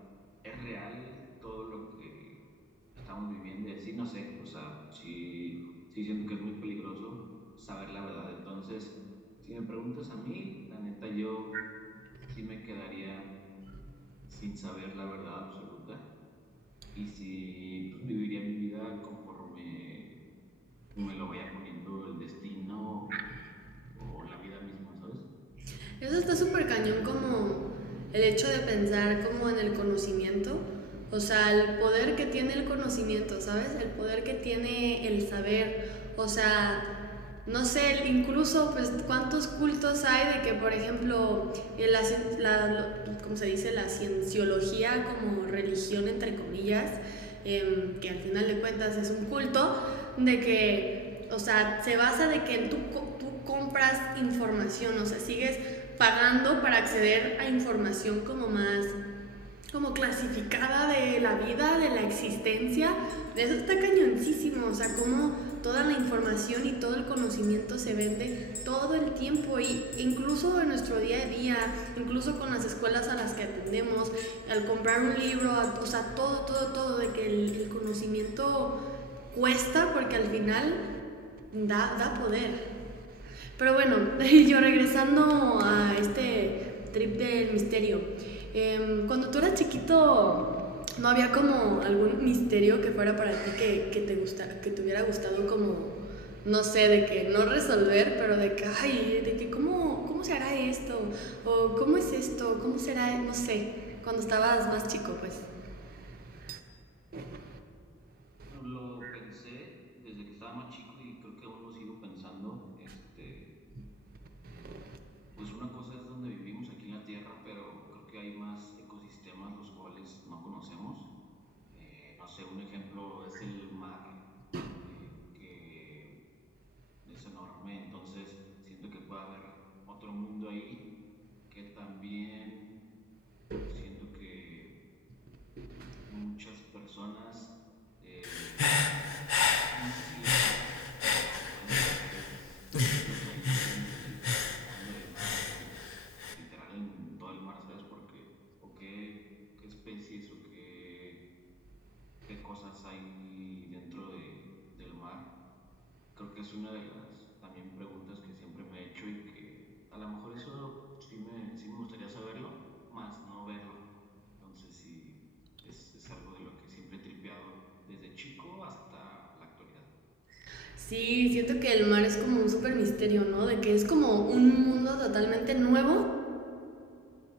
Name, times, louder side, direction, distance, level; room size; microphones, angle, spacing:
voice 1, 0.4-2.4 3.0-5.6 5.9-7.2 7.6-8.9 9.4-11.6 12.3-13.3 14.3-16.1 16.9-20.2 20.9-23.3 24.0-25.2 108.5-113.5 115.4-121.0 121.7-124.2 124.8-125.1 125.4-126.2 127.0-128.3 128.6-129.6 129.9-130.8 131.5-132.7 133.7-134.8 136.1-137.5 138.0-139.1 139.7-142.6 142.9-145.9 146.3-148.3 148.6-149.2 149.6-151.2 152.2-155.2 156.2-162.6 162.9-163.8 164.4-165.2 165.6-167.6 167.9-169.9, right 1 dB, ahead, 1.0 m, -45 dB
voice 2, 25.6-59.0 59.6-79.1 79.3-80.9 81.5-82.7 83.2-106.6 107.1-107.5 108.4-108.5 114.5-115.0 124.5-124.7 133.5-133.7 135.6-136.0 170.5-176.0, right 3 dB, 45° right, 0.4 m, -28 dB
Chink clink, 63.1-63.4 63.7-63.8 64.3-66.8 67.2-68.9 69.3-70.5 70.8-70.9 71.3-71.9 72.2-72.4 72.7-72.8 73.3-76.2 76.6-76.7 77.0-78.4, left 1 dB, 50° left, 1.0 m, -45 dB
Human voice / Breathing, 138.2-142.4 142.7-146.3, left 5 dB, 80° left, 0.4 m, -32 dB
10.0 x 4.2 x 2.7 m
head